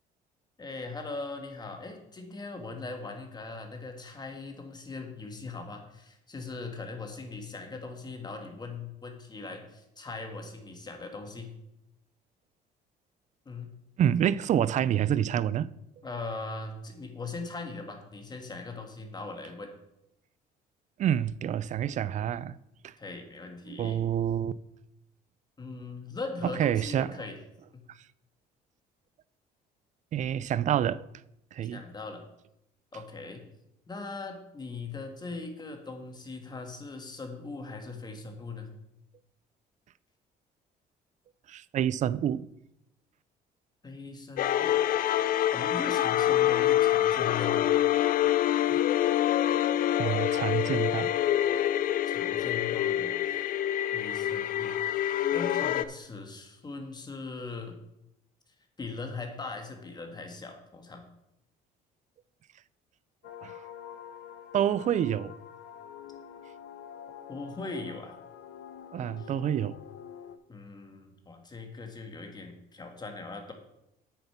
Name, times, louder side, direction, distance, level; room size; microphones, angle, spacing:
voice 1, 0.6-11.5 13.4-13.7 16.0-19.7 23.0-24.0 25.6-27.4 27.7-27.8 31.6-32.2 32.9-33.4 33.9-38.7 43.8-44.7 45.5-47.7 52.1-53.6 53.9-57.8 58.8-61.0 67.3-68.2 69.2-69.3 70.5-73.5, left 3 dB, 25° left, 1.7 m, -40 dB
voice 2, 14.0-15.7 21.0-22.6 22.8-22.9 23.7-24.5 26.6-27.2 30.1-31.1 31.5-31.8 41.5-42.5 49.6-49.7 50.0-51.1 63.4-63.6 64.5-65.3 68.9-69.8, right 10 dB, 45° right, 0.4 m, -27 dB
sound 1, 44.4-55.8, left 12 dB, 55° left, 0.5 m, -26 dB
sound 2, 63.2-70.4, left 9 dB, 85° left, 0.9 m, -46 dB
8.3 x 6.9 x 5.8 m
cardioid pair, 110°, 17 cm